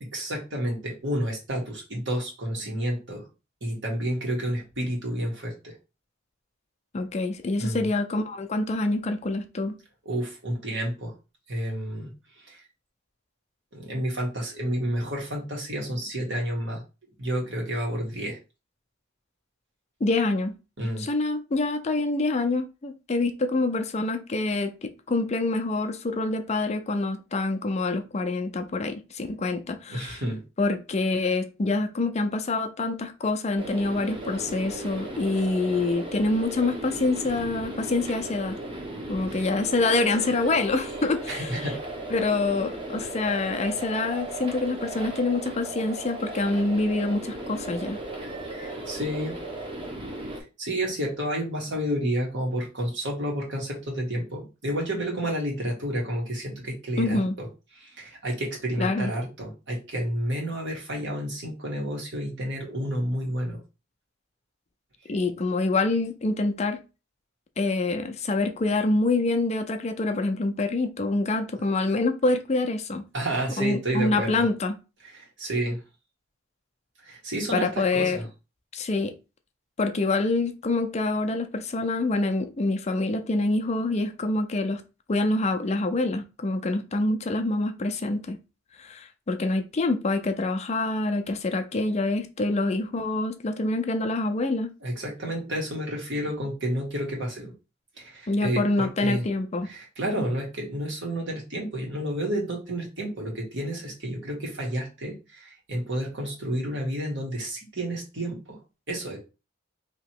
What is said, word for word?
Exactamente, uno, estatus y dos, conocimiento. Y también creo que un espíritu bien fuerte. Ok, y eso Mm. sería como, ¿en cuántos años calculas tú? Uf, un tiempo. Em, en mi fantas- en mi mejor fantasía son siete años más. Yo creo que va por diez. Diez años. Mm, Suena, ya está bien diez años. He visto como personas que ti- cumplen mejor su rol de padre cuando están como a los cuarenta por ahí, cincuenta, porque ya como que han pasado tantas cosas, han tenido varios procesos y tienen mucha más paciencia, paciencia a esa edad. Como que ya a esa edad deberían ser abuelos. Pero, o sea, a esa edad siento que las personas tienen mucha paciencia porque han vivido muchas cosas ya. Sí, sí, es cierto, hay más sabiduría como por con, soplo por conceptos de tiempo. Igual yo veo como a la literatura, como que siento que hay que leer Ujú, harto, hay que experimentar claro. harto, hay que al menos haber fallado en cinco negocios y tener uno muy bueno. Y como igual intentar eh, saber cuidar muy bien de otra criatura, por ejemplo, un perrito, un gato, como al menos poder cuidar eso, Ah, o, sí, un- estoy o de una acuerdo. planta, Sí, sí, son para hartas cosas. poder, sí, porque igual como que ahora las personas, bueno, en mi familia tienen hijos y es como que los cuidan los ab- las abuelas, como que no están mucho las mamás presentes. Porque no hay tiempo, hay que trabajar, hay que hacer aquello, esto, y los hijos los terminan criando las abuelas, Exactamente a eso me refiero con que no quiero que pase. ya por Eh, no tener porque, tiempo. claro, no es que no es solo no tener tiempo, yo no lo veo de no tener tiempo, lo que tienes es que yo creo que fallaste en poder construir una vida en donde sí tienes tiempo. Eso es.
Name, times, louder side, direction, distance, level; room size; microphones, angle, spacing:
voice 1, 0.0-3.3 3.6-5.7 7.6-7.9 10.0-11.1 11.5-12.1 12.4-12.6 13.7-16.8 17.2-18.4 20.8-21.1 29.9-30.4 39.3-39.4 41.3-41.8 48.5-49.4 50.6-57.5 57.8-63.6 73.1-74.5 75.1-75.8 77.0-78.2 94.8-97.5 98.0-99.2 99.6-108.6 108.9-109.2, right 1 dB, 65° right, 1.6 m, -30 dB
voice 2, 6.9-9.8 20.0-20.5 21.0-30.2 30.6-38.6 39.1-41.7 42.1-48.0 57.0-57.4 58.8-59.1 65.1-66.8 67.6-73.0 73.6-74.8 77.5-78.2 78.7-79.1 79.8-84.8 85.1-88.4 88.8-94.7 98.3-99.7, left 2 dB, 35° left, 0.4 m, -26 dB
sound 1, 33.6-50.4, right 1 dB, 25° right, 0.9 m, -36 dB
3.0 x 2.9 x 4.5 m
head